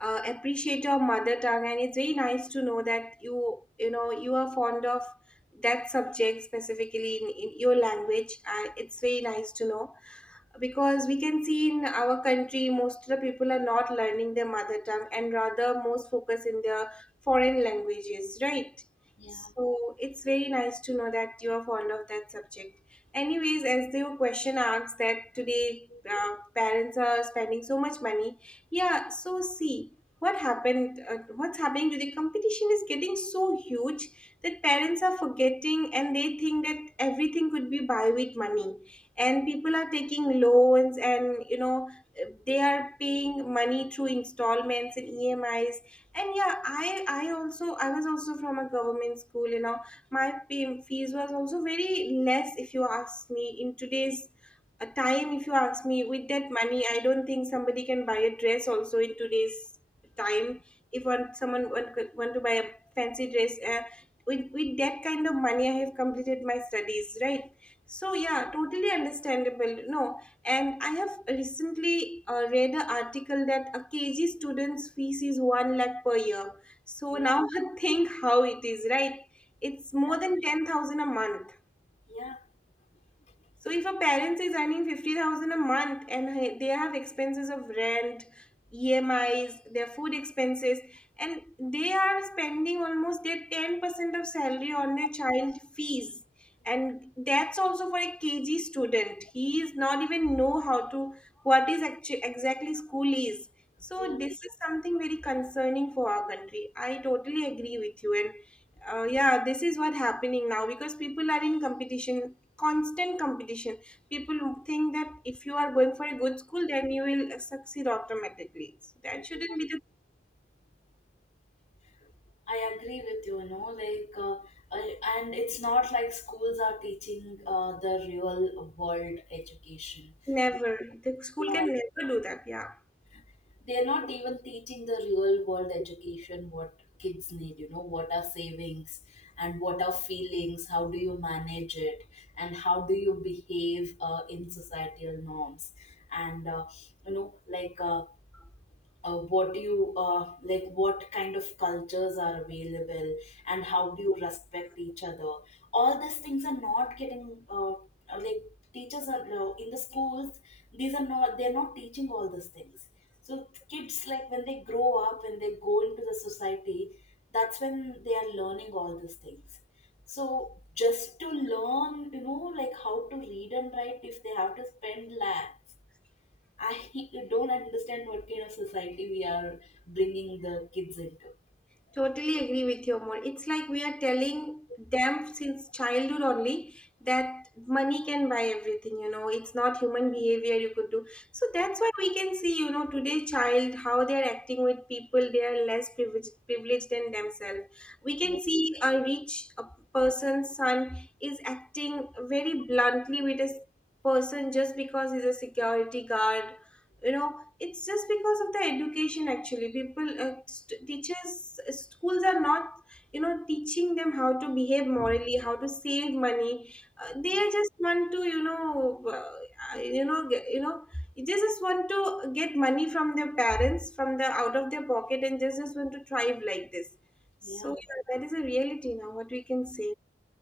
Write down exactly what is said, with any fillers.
uh, appreciate your mother tongue, and it's very nice to know that you you know you are fond of that subject specifically in, in your language. Uh, it's very nice to know, because we can see in our country most of the people are not learning their mother tongue and rather most focus in their foreign languages, right? Yeah. So it's very nice to know that you are fond of that subject. Anyways, as the question asks that today uh, parents are spending so much money, yeah, so see what happened, uh, what's happening to the competition is getting so huge that parents are forgetting and they think that everything could be buy with money, and people are taking loans, and you know they are paying money through installments and E M Is. And yeah, i i also I was also from a government school, you know my pay, fees was also very less. If you ask me in today's uh, time, if you ask me, with that money I don't think somebody can buy a dress also in today's time. If one someone want, want to buy a fancy dress, uh, with with that kind of money I have completed my studies, right? So yeah, totally understandable. No, and I have recently uh, read an article that a K G student's fees is one lakh per year. So now think how it is, right? It's more than ten thousand a month. Yeah. So if a parent is earning fifty thousand a month and he- they have expenses of rent, E M Is, their food expenses, and they are spending almost their ten percent of salary on their child fees. And that's also for a K G student. He is not even know how to what is actually exactly school is. So this is something very concerning for our country. I totally agree with you, and uh, yeah, this is what happening now because people are in competition, constant competition. People think that if you are going for a good school then you will succeed automatically. So that shouldn't be the. I agree with you, you know, like, uh, I, and it's not like schools are teaching uh, the real world education. Never, the school can Uh, never do that. Yeah. they're not even teaching the real world education, what kids need, you know, what are savings and what are feelings, how do you manage it, and how do you behave uh, in societal norms. And, uh, you know, like, uh, uh, what do you uh, like what kind of cultures are available, and how do you respect each other. All these things are not getting uh, uh, like teachers are uh, in the schools. These are not They're not teaching all these things. So kids, like, when they grow up, when they go into the society, that's when they are learning all these things. So just to learn, you know, like how to read and write, if they have to spend lakhs, I don't understand what kind of society we are bringing the kids into. Totally agree with you, Amol. It's like we are telling them since childhood only that money can buy everything, you know, it's not human behavior you could do. So that's why we can see, you know, today child, how they are acting with people, they are less privileged, privileged than themselves. We can Yeah. see a rich a person's son is acting very bluntly with a s- person just because he's a security guard. You know, it's just because of the education actually. People, uh, st- teachers, schools are not, you know, teaching them how to behave morally, how to save money. Uh, they just want to, you know, uh, you know get, you know they just want to get money from their parents, from the out of their pocket, and just, just want to thrive like this. So Yeah. yeah, that is a reality now, what we can say.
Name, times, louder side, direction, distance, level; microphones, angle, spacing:
voice 1, 0.0-5.1 5.5-18.8 19.4-22.7 23.1-29.9 30.2-54.3 54.8-59.6 60.2-60.6 60.9-79.2 79.6-81.5 83.6-88.4 88.7-96.2 96.6-103.5 103.9-108.4 108.8-118.7 119.0-119.8 130.3-132.8 182.0-203.7 204.0-206.6 207.0-220.9 221.2-226.9 227.5-229.9, equal, 5° left, 4.8 m, -29 dB
voice 2, 19.2-19.6 25.9-26.0 77.1-77.4 80.1-80.2 82.1-82.4 104.0-104.3 119.2-119.7 122.5-130.1 131.4-131.7 133.1-133.2 133.6-136.7 137.0-148.1 149.0-162.7 163.3-167.0 167.3-169.4 170.1-175.6 176.6-181.3 198.2-198.4 217.3-217.4 227.4-227.8, left 2 dB, 40° left, 5.1 m, -32 dB
head